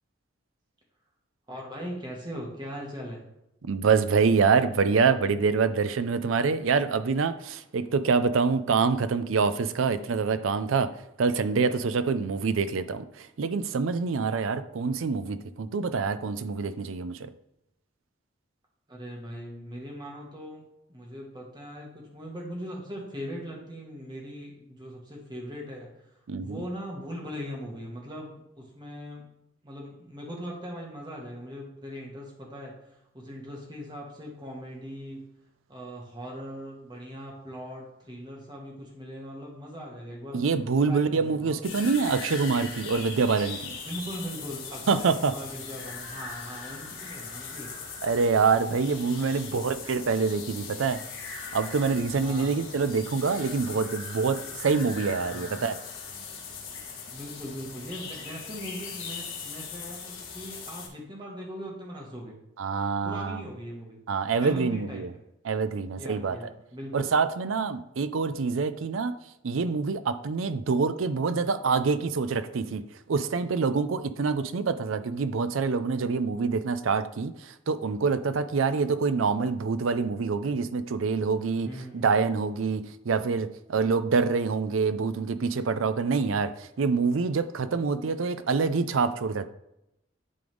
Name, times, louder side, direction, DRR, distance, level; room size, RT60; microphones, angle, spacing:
voice 1, 1.5-3.2 18.9-20.6 20.9-26.0 26.4-29.3 29.6-35.2 35.7-40.4 40.8-41.6 43.8-47.8 49.4-49.7 52.2-52.6 55.2-55.7 57.1-62.3 63.0-64.0 64.4-65.1 66.0-67.1 81.6-82.2, equal, 20° right, -2 dB, 1.7 m, -40 dB
voice 2, 3.6-10.9 11.2-17.3 26.3-26.6 40.3-43.7 44.9-45.3 48.0-51.0 51.5-55.8 62.6-63.4 64.1-65.1 65.4-66.5 66.9-69.2 69.4-72.8 73.1-81.7 81.9-89.5, right 5 dB, 85° right, 12 dB, 0.5 m, -26 dB
golden oriole insects, 41.6-60.9, left 5 dB, 85° left, 2.1 m, -40 dB
11.0 x 3.9 x 3.5 m, 0.85 s
head